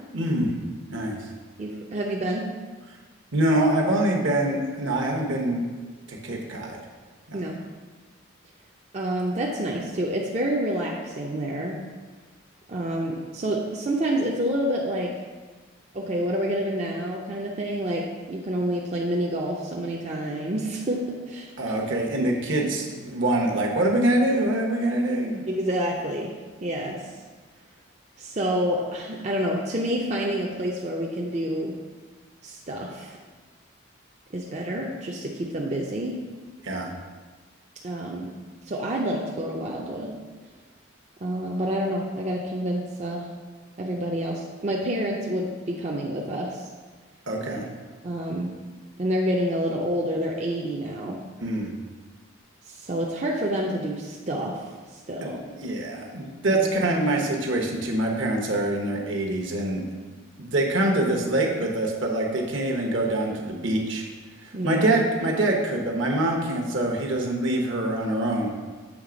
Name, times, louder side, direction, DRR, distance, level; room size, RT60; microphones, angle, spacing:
voice 1, 0.1-0.6 0.9-1.2 3.3-5.6 6.1-6.8 7.3-7.4 21.6-25.4 36.6-36.9 47.3-47.7 51.4-51.7 55.2-59.8 60.4-64.0 64.6-68.5, right 1 dB, 65° right, 0 dB, 1.0 m, -25 dB
voice 2, 1.6-2.5 7.3-7.6 8.9-11.8 12.7-15.1 15.9-21.8 25.5-26.3 26.6-27.0 28.2-31.7 32.4-33.2 34.3-36.2 37.8-38.3 38.7-40.2 41.2-43.3 43.8-46.7 48.0-48.5 49.0-51.2 52.7-54.6 54.9-55.4 56.5-56.6 64.5-64.9, right 1 dB, 35° right, -2 dB, 0.5 m, -28 dB
7.3 x 3.3 x 5.0 m, 1.4 s
head